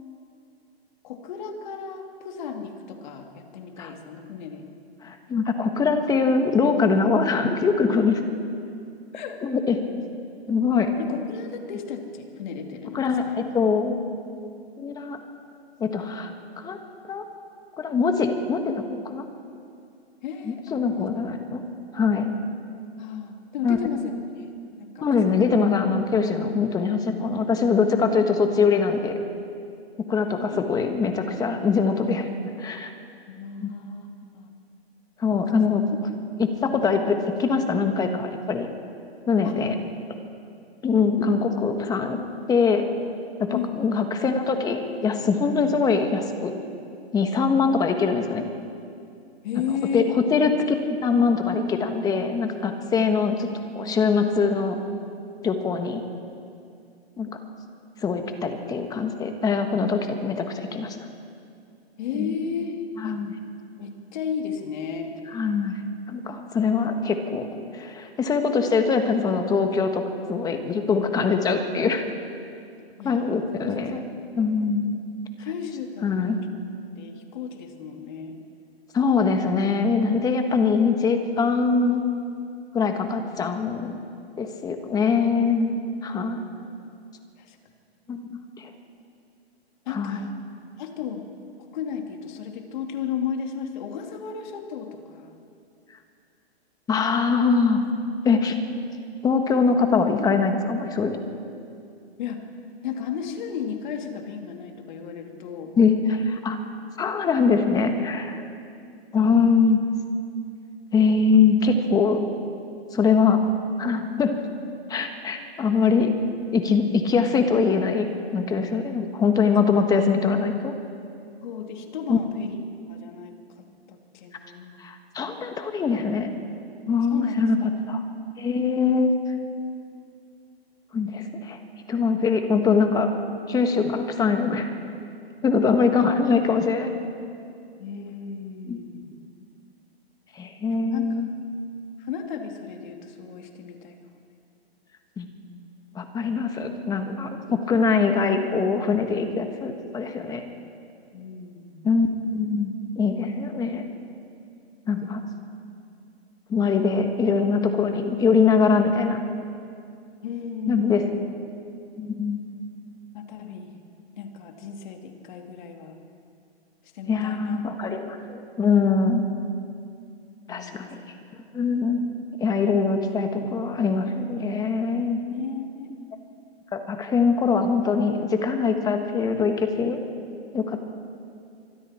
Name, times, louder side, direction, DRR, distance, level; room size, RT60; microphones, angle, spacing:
voice 1, 1.0-4.6 9.1-9.4 11.0-13.4 20.2-20.7 23.0-24.1 24.4-25.5 30.2-30.5 33.3-34.1 34.3-34.5 35.5-35.6 39.4-39.5 43.5-43.9 49.4-50.2 62.0-63.2 63.8-65.1 73.0-73.4 73.7-73.8 74.6-74.8 75.4-76.4 77.0-78.4 87.4-87.6 89.8-90.4 90.8-91.3 91.7-95.3 102.2-102.5 102.8-105.7 109.2-109.4 112.9-113.2 121.4-122.6 122.9-124.8 127.1-127.8 137.8-139.1 140.7-141.2 142.0-144.2 151.1-151.9 155.0-155.3 160.2-161.2 163.1-163.8 164.2-166.0 166.9-167.6 170.5-171.1 175.3-175.9, left 7 dB, 45° left, 3 dB, 2.8 m, -34 dB
voice 2, 5.0-8.2 9.4-9.8 10.5-10.9 12.9-14.0 14.8-15.2 15.8-16.3 16.6-16.8 17.0-17.2 17.8-19.3 20.5-21.6 21.9-22.3 23.6-23.8 25.0-29.1 30.1-32.3 32.6-32.9 33.6-33.7 35.2-35.8 36.4-38.7 39.3-39.7 40.8-42.2 42.5-42.8 43.4-46.5 47.1-48.4 49.9-53.5 53.7-54.8 55.4-56.0 57.2-57.3 58.0-61.0 62.1-62.3 63.0-63.3 65.3-65.8 66.1-67.5 67.7-70.0 70.3-72.0 73.0-74.0 74.4-75.0 76.0-76.4 78.9-82.0 82.7-84.0 84.4-85.7 86.0-86.4 88.1-88.7 89.9-90.2 96.9-97.8 98.2-98.6 99.2-101.1 105.8-106.6 107.0-108.4 109.1-109.8 110.9-112.2 112.9-113.4 113.8-114.3 114.9-116.1 116.5-118.1 118.3-120.7 122.1-122.2 124.8-126.3 126.9-127.6 127.9-128.0 128.4-129.1 130.9-131.6 131.9-133.1 133.5-134.7 135.4-136.9 138.7-138.8 140.3-141.3 145.2-145.3 145.9-150.4 151.8-153.8 154.9-155.2 156.5-159.2 160.7-161.0 162.0-162.4 167.1-169.3 170.5-171.0 171.5-172.0 172.4-175.2 176.7-180.0 180.5-180.8, left 5 dB, 10° left, 6 dB, 1.5 m, -23 dB
25.5 x 24.0 x 4.5 m, 2.4 s
hypercardioid pair, 145°, 32 cm